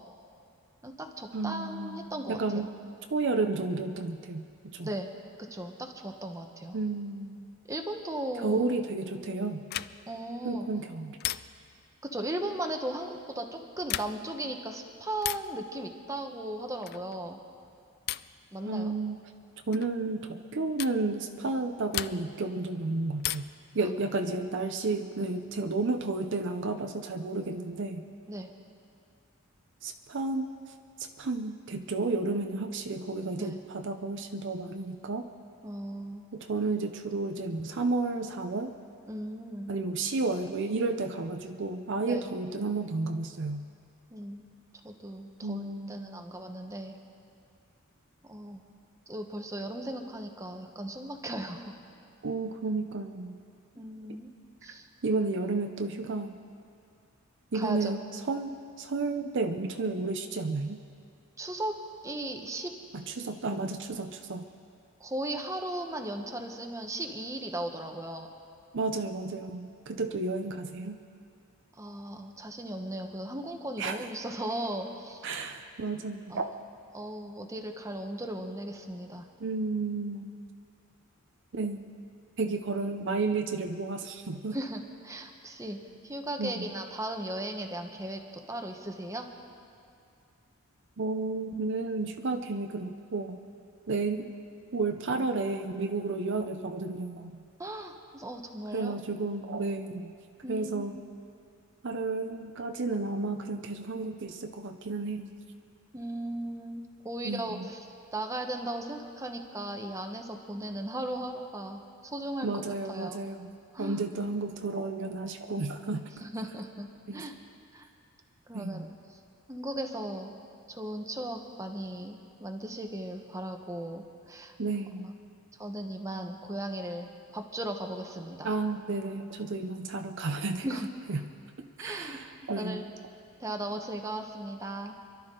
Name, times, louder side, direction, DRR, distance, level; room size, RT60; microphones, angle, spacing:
voice 1, 0.8-2.7 4.8-5.1 5.5-6.8 7.7-8.6 10.1-10.7 12.0-17.4 18.5-18.9 23.8-23.9 28.3-28.5 33.4-33.6 35.6-36.2 39.1-39.7 42.0-42.3 44.1-44.5 44.8-47.0 48.2-48.6 49.1-51.7 53.7-54.3 54.6-54.9 57.5-58.0 61.4-61.7 62.0-62.7 65.0-68.3 71.8-75.3 76.3-76.4 76.9-79.3 84.5-85.8 86.0-88.2 88.5-89.3 97.6-99.0 100.4-100.9 105.9-107.8 108.1-112.5 112.9-113.2 113.7-114.0 116.2-116.9 117.1-117.3 117.7-117.9 118.5-119.2 119.5-120.4 120.7-124.5 125.6-128.5 130.6-130.9 131.8-132.2 132.6-132.8 133.4-134.9, right 1 dB, 15° right, 4 dB, 1.0 m, -37 dB
voice 2, 1.3-2.0 2.3-2.7 3.1-4.9 6.7-7.5 8.4-9.7 10.4-11.2 18.7-19.2 19.7-23.5 23.7-28.0 29.8-30.5 31.0-35.3 36.3-38.7 39.7-43.7 45.4-46.3 52.2-53.4 55.0-56.4 57.5-58.0 58.3-60.8 62.9-64.5 68.7-71.0 73.8-74.1 75.2-76.5 79.4-80.3 81.5-81.8 82.4-84.6 86.4-86.7 91.0-93.4 93.9-94.3 94.7-97.4 98.7-100.1 100.5-101.0 101.8-105.3 107.2-107.7 112.4-116.1 117.1-117.3 118.5-118.9 124.6-125.1 128.4-130.7 131.1-131.3 131.8-132.8, right 3 dB, 55° right, 6 dB, 0.6 m, -32 dB
door wood metal latch grab unlock single and release, 9.7-10.2 11.2-11.8 13.7-14.4 15.2-15.6 16.8-17.2 18.1-18.4 19.7-19.9 20.8-21.0 21.9-22.5 23.2-23.7 25.1-25.8, left 13 dB, 45° left, 0.3 m, -36 dB
28.0 x 12.0 x 3.8 m, 2.4 s
head